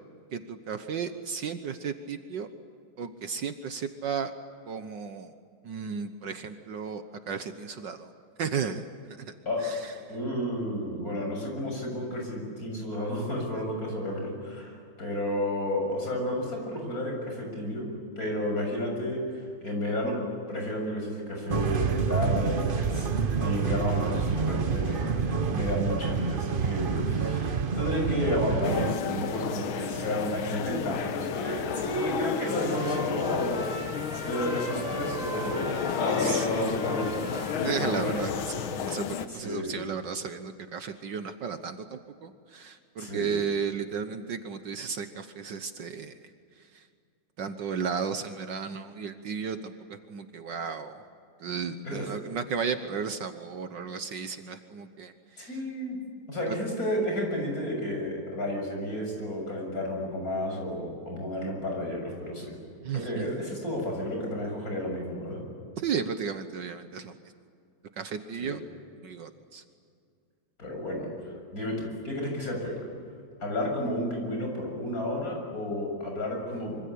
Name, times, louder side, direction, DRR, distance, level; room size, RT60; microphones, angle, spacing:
voice 1, 0.3-2.5 3.0-4.3 4.7-5.3 5.6-8.1 8.4-8.9 9.2-9.3 9.6-10.2 36.0-36.5 37.6-46.2 46.6-46.9 47.4-51.0 51.4-55.6 56.5-56.6 62.8-63.3 65.8-67.2 68.0-68.6 69.0-69.6, right 6 dB, 60° right, 9 dB, 1.6 m, -34 dB
voice 2, 10.1-17.9 18.2-20.2 20.5-33.7 34.2-38.2 38.5-38.7 39.3-39.8 43.0-43.4 51.8-52.1 55.4-56.0 56.3-62.6 62.9-65.4 68.4-68.5 70.6-71.1 71.5-72.8 73.4-76.8, left 1 dB, 40° left, 1 dB, 7.5 m, -32 dB
sound 1, 21.5-28.9, right 5 dB, 45° right, 0.6 m, -28 dB
sound 2, 28.6-39.3, left 8 dB, 75° left, 1.9 m, -32 dB
Trumpet, 31.7-38.8, right 1 dB, ahead, 5.0 m, -40 dB
26.0 x 25.5 x 8.6 m, 2.3 s
omnidirectional pair, 2.3 m